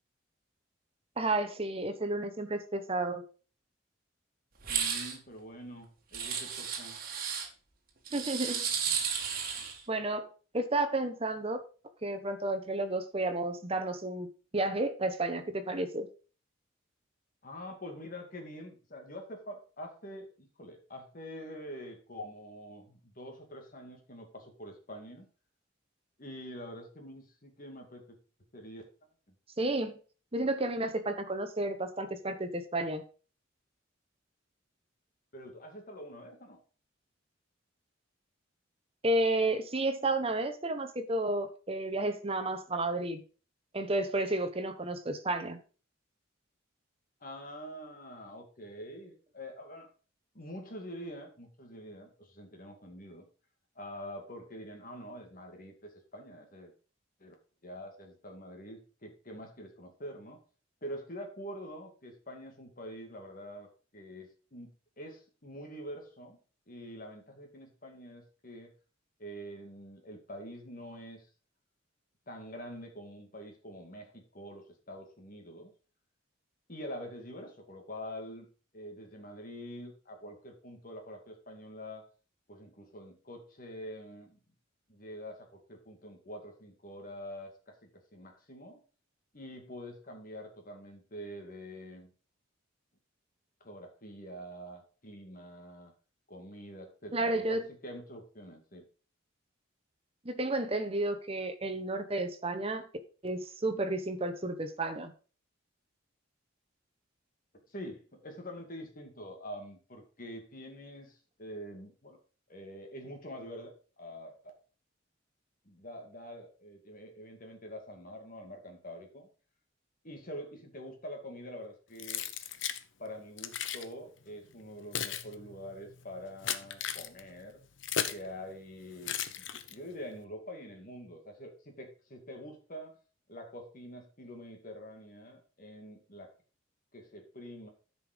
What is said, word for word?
Ay, sí, ese lunes siempre es pesado. Sí, pero bueno, es lo que toca. Bueno, estaba pensando que de pronto entre los dos podíamos darnos un viaje a España. ¿Qué te parece? Ah, pues mira qué bien. O sea, yo hace, fa- hace, híjole, hace como dos o tres años que no paso por España y la verdad es que a mí sí que me apetecería. Sí, yo siento que a mí me hace falta conocer bastantes partes de España. Pero ¿has estado alguna vez o no? Eh, sí, he estado una vez, pero más que todo eh, viajes nada más a Madrid. Entonces, por eso digo que no conozco España. Ah, ok. Eh, a ver, muchos dirían, muchos dirían, o se sentirían ofendidos, ah, porque dirían, ah, no, es Madrid, es España, es, eh, pero ya si has estado en Madrid, ¿qué, qué más quieres conocer, no? Pero estoy de acuerdo que España es un país, la verdad, que es, es muy diverso y la ventaja que tiene España es que eh, el país no es tan grande como un país como México o los Estados Unidos y a la vez es diverso, con lo cual eh, desde Madrid a cualquier punto de la geografía española, pues incluso en coche eh, llegas a cualquier punto en cuatro o cinco horas casi casi máximo y puedes cambiar totalmente de geografía, clima, comida, etcétera, Claro, con lo cual yo, sí que hay muchas opciones, sí. yo tengo entendido que el norte de España e- es súper distinto al sur de España. Sí, es totalmente distinto, am, porque tienes, eh, bueno, eh, es mucho más verde. ah, da, da, eh, evidentemente das al mar, ¿no? Al mar Cantábrico. Y, sobre- y si te gusta la comida, la verdad es que para mi gusto es uno de los mejores lugares para comer que hay, yo diría, en Europa y en el mundo. O sea, si, si te, si te gusta la cocina estilo mediterránea en la que, que se prima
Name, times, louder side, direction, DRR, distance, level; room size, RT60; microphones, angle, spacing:
voice 1, 1.2-3.2 8.1-8.7 9.9-10.3 10.5-11.6 12.0-14.3 14.5-16.1 29.6-30.0 30.3-33.0 39.0-43.2 43.7-45.6 97.1-97.7 100.2-102.9 103.2-105.1, right 2 dB, 30° right, 9 dB, 1.1 m, -31 dB
sound 1, 4.6-5.2 6.1-7.5 8.1-9.8, right 7 dB, 45° right, 1.8 m, -33 dB
voice 2, 4.7-7.0 17.4-25.3 26.2-28.2 28.5-28.8 35.3-36.6 47.2-49.9 50.3-53.3 53.8-56.7 57.2-57.4 57.6-60.4 60.8-64.7 65.0-66.4 66.7-68.7 69.2-71.3 72.3-75.7 76.7-78.5 78.7-82.0 82.5-84.4 84.9-88.8 89.3-92.1 93.6-95.9 96.3-98.8 107.7-112.2 112.5-114.4 115.7-119.3 120.0-122.2 123.0-127.6 128.1-132.9 133.3-136.3 136.9-137.7, equal, 45° left, 3 dB, 2.2 m, -45 dB
Keys jangling, 122.0-122.8 123.4-123.9 124.6-128.3 129.0-129.9, left 9 dB, 65° left, 0.7 m, -36 dB
9.9 x 5.4 x 5.0 m, 0.37 s
head